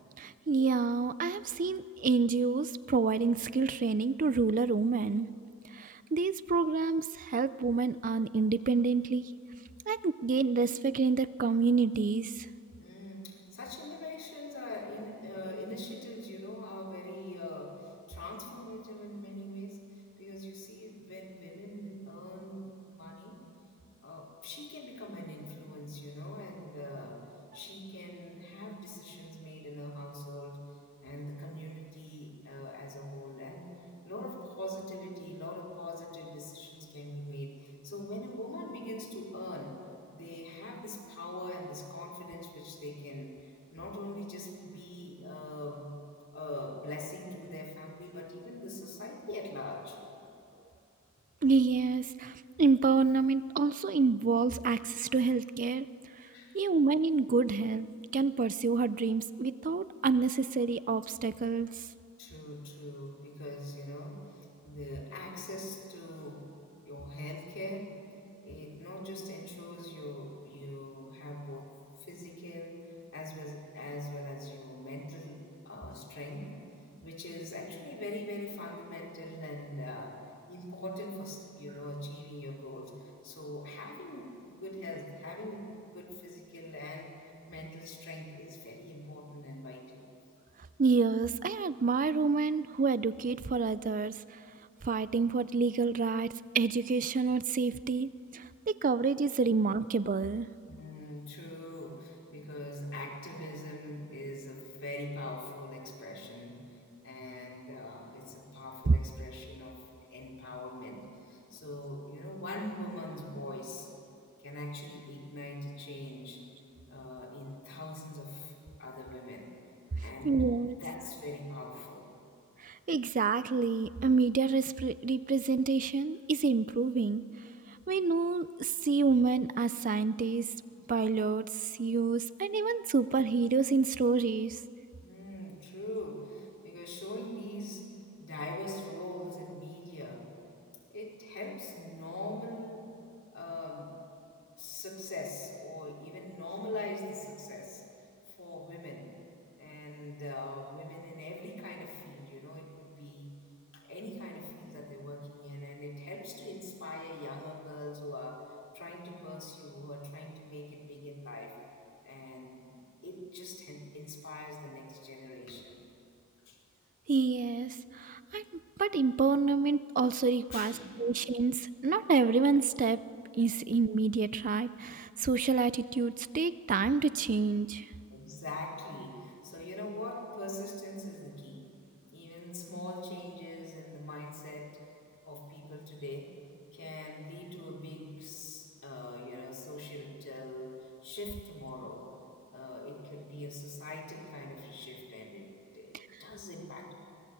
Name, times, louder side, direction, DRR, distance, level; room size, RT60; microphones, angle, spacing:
voice 1, 0.2-5.3 5.7-9.3 9.9-12.5 51.4-55.9 56.5-61.8 90.8-94.4 94.8-100.5 108.9-109.0 120.2-120.8 122.6-127.2 127.9-130.5 130.9-134.6 167.1-168.4 168.8-173.0 173.3-177.9, right 4 dB, 40° right, 16 dB, 0.5 m, -28 dB
voice 2, 12.8-19.8 20.2-23.4 24.0-27.2 27.5-30.6 31.0-33.7 34.0-39.8 40.1-45.9 46.3-50.0 56.3-56.6 62.2-66.5 66.8-67.9 68.4-71.7 72.1-72.8 73.1-75.4 75.6-76.5 77.0-80.2 80.5-90.0 100.7-106.6 107.0-109.8 110.1-113.9 114.4-116.4 116.9-118.5 118.8-119.5 120.0-122.1 135.0-137.9 138.2-140.3 140.9-142.8 143.3-143.9 144.6-147.8 148.3-149.1 149.6-153.3 153.7-161.5 162.0-165.8 166.5-166.6 170.5-171.1 178.1-181.7 182.1-184.8 185.2-186.3 186.7-192.1 192.5-195.5 195.7-196.9, left 1 dB, 65° left, -3 dB, 5.1 m, -43 dB
25.0 x 19.5 x 8.2 m, 2.6 s
head